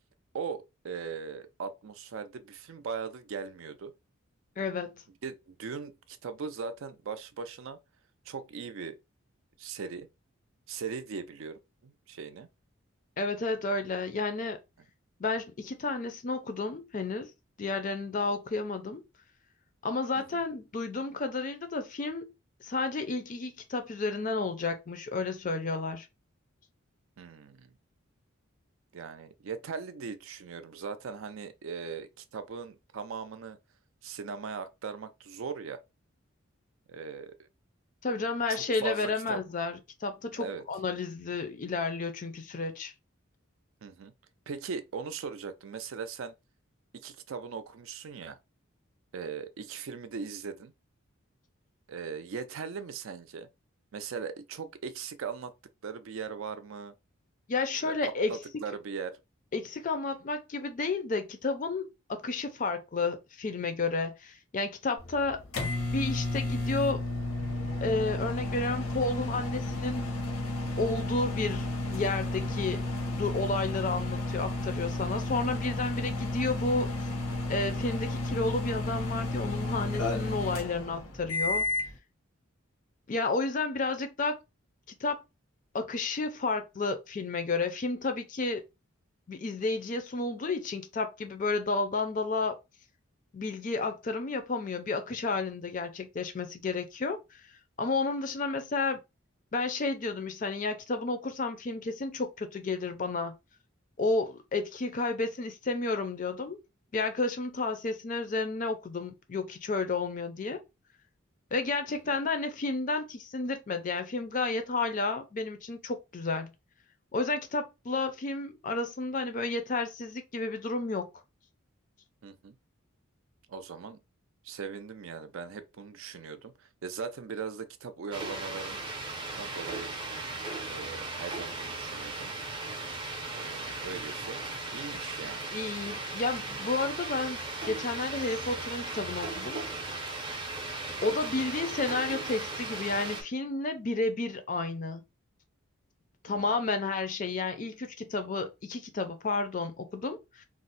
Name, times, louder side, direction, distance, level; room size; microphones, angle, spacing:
voice 1, 0.3-3.9 5.2-7.8 8.3-9.0 9.6-10.1 10.7-12.5 20.2-20.4 27.2-27.7 28.9-33.6 34.0-35.8 36.9-37.4 38.5-39.4 40.4-40.6 43.8-44.1 44.5-46.3 46.9-48.4 49.1-50.7 51.9-53.5 53.9-55.5 55.8-56.9 57.8-59.2 111.9-112.1 122.2-122.6 123.5-124.0 124.4-128.8 129.3-129.9 130.6-132.3 133.3-134.4 134.7-135.5 141.1-141.3 146.3-146.5, right 5 dB, 75° right, 0.4 m, -39 dB
voice 2, 4.6-4.9 13.2-14.6 15.2-17.3 17.6-19.0 19.8-22.3 22.6-26.1 38.0-42.9 57.5-58.4 59.5-65.4 65.9-67.0 67.8-70.1 70.8-72.8 73.2-76.9 77.5-81.7 83.1-84.4 85.0-85.2 85.7-88.6 89.3-92.6 93.3-97.4 97.8-99.0 99.5-103.3 104.0-106.6 106.9-110.6 111.5-116.5 117.1-121.1 135.5-139.6 141.0-145.0 146.2-150.4, left 3 dB, 40° left, 0.4 m, -31 dB
sound 1, 65.0-81.9, left 2 dB, 90° left, 0.8 m, -32 dB
sound 2, 128.1-143.2, right 2 dB, 20° right, 0.5 m, -37 dB
2.5 x 2.0 x 3.9 m
head